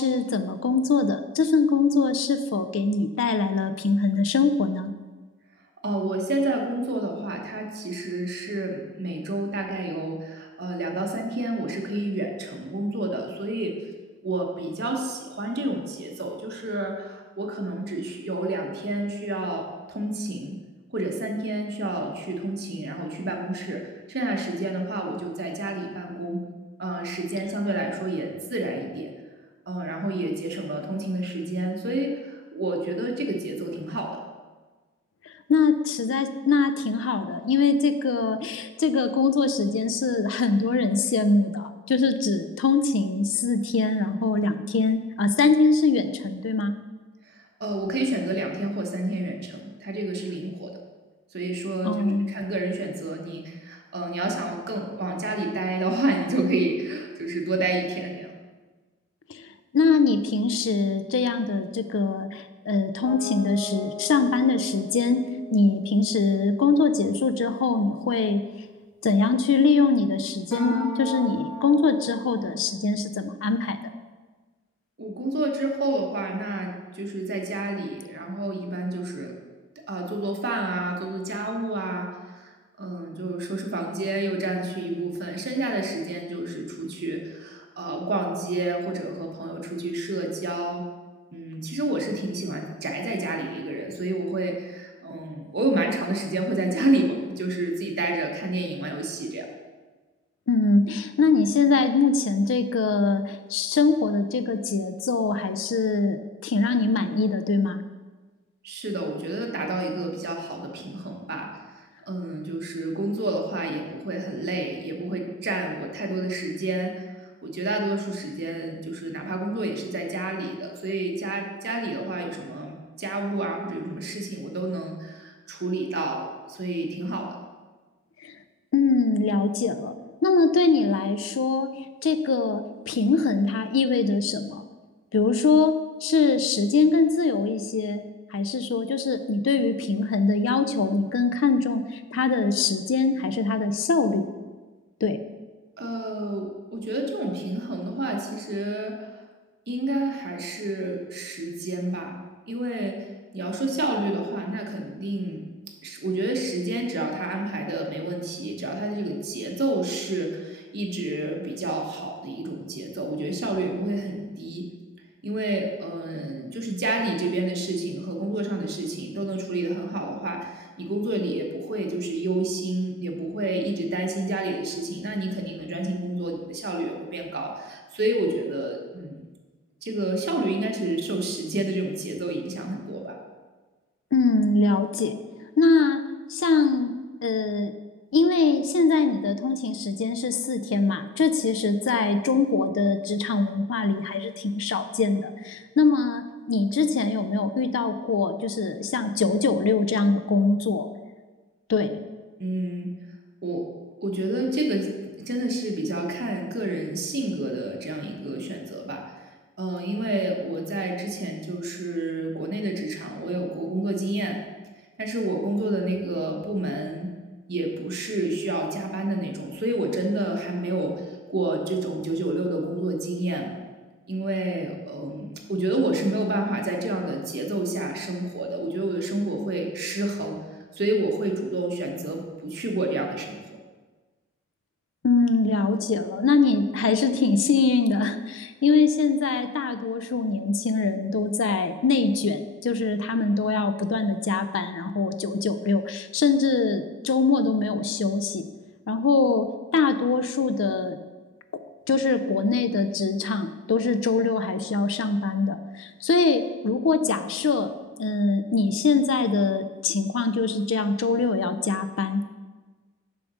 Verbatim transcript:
是怎么工作的？这份工作是否给你带来了平衡的生活呢？呃，我现在工作的话，它其实是每周大概有呃两到三天，我是可以远程工作的，所以我比较喜欢这种节奏，就是我可能只需有两天需要通勤，或者三天需要去通勤，然后去办公室，剩下时间的话我就在家里办公，呃，时间相对来说也自然一点，嗯、然后也节省了通勤的时间，所以我觉得这个节奏挺好的。那实在那挺好的，因为这个这个工作时间是很多人羡慕的，就是只通勤四天，然后两天啊、三天是远程，对吗？呃，我可以选择两天或三天远程，它这个是灵活的。所以说就是看哦。个人选择，你呃，你要想更往家里待的话，你就可以就是多待一天这样。那你平时这样的这个呃通勤的时上班的时间，你平时工作结束之后，你会怎样去利用你的时间呢？就是你工作之后的时间是怎么安排的？我工作之后的话，那就是在家里，然后一般就是，呃，做做饭啊，做做家务啊，嗯，就是收拾房间又占去一部分，剩下的时间就是出去，呃，逛街或者和朋友出去社交。嗯，其实我是挺喜欢宅在家里的一个人，所以我会，嗯，我有蛮长的时间会在家里，就是自己待着看电影、玩游戏这样。嗯，那你现在目前这个生活的这个节奏还是挺让你满意的，对吗？是的，我觉得达到一个比较好的平衡吧。嗯，就是工作的话也不会很累，也不会占我太多的时间。我绝大多数时间就是哪怕工作也是在家里的，所以家家里的话有什么家务啊，或者有什么事情我都能处理到，所以挺好的。嗯，了解了。那么对你来说，这个平衡它意味着什么？比如说是时间更自由一些，还是说就是你对于平衡的要求，你更看重它的时间还是它的效率？对。呃，我觉得这种平衡的话，其实应该还是时间吧，因为你要说效率的话，那肯定是我觉得时间只要他安排的没问题，只要他的这个节奏是一直比较好的一种节奏，我觉得效率也不会很低。因为嗯，就是家里这边的事情和工作上的事情都能处理得很好的话，你工作里也不会就是忧心，也不会一直担心家里的事情，那你肯定能专心工作，你的效率也会变高。所以我觉得，嗯，这个效率应该是受时间的这种节奏影响很多吧。嗯，了解。那像呃，因为现在你的通勤时间是四天嘛，这其实在中国的职场文化里还是挺少见的。那么你之前有没有遇到过，就是像九九六这样的工作？对。嗯，我我觉得这个真的是比较看个人性格的这样一个选择吧。呃，因为我在之前就是国内的职场，我有过工作经验，但是我工作的那个部门也不是需要加班的那种，所以我真的还没有过这种九九六的工作经验。因为，嗯，我觉得我是没有办法在这样的节奏下生活的，我觉得我的生活会失衡，所以我会主动选择不去过这样的生活。嗯，了解了。那你还是挺幸运的，因为现在大多数年轻人都在内卷，就是他们都要不断的加班，然后九九六，甚至周末都没有休息。然后大多数的，就是国内的职场都是周六还需要上班的。所以如果假设，嗯，你现在的情况就是这样，周六也要加班，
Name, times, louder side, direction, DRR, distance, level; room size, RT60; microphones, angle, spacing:
voice 1, 0.0-4.9 35.5-46.7 51.8-52.4 59.3-59.5 59.7-65.2 65.5-68.4 69.0-73.8 100.5-107.8 128.2-128.3 128.7-130.0 130.2-131.7 132.0-134.6 135.1-138.0 138.3-144.2 145.0-145.2 153.4-153.5 184.1-185.2 185.6-186.0 186.3-186.9 187.2-187.7 188.1-200.9 201.7-202.0 235.0-248.5 248.9-251.0 251.5-251.6 251.9-257.7 258.0-262.2, left 4 dB, 85° left, 12 dB, 0.4 m, -23 dB
voice 2, 5.8-13.7 14.2-20.6 20.9-26.5 26.8-29.1 29.7-34.2 47.4-50.7 51.3-58.4 75.0-79.3 79.9-90.8 91.3-99.5 108.6-111.5 111.8-117.0 117.4-127.3 145.8-149.2 149.7-152.2 152.5-153.0 153.3-155.5 155.8-164.7 165.2-179.2 179.8-183.2 202.4-203.0 203.4-203.7 204.0-209.0 209.6-214.4 215.0-217.1 217.5-223.5 224.1-230.4 230.7-233.6, right 2 dB, 55° right, 2 dB, 1.0 m, -29 dB
sound 1, 63.0-68.5 70.5-72.4, equal, 10° left, 1.8 m, -37 dB
6.9 x 3.8 x 6.1 m, 1.3 s
head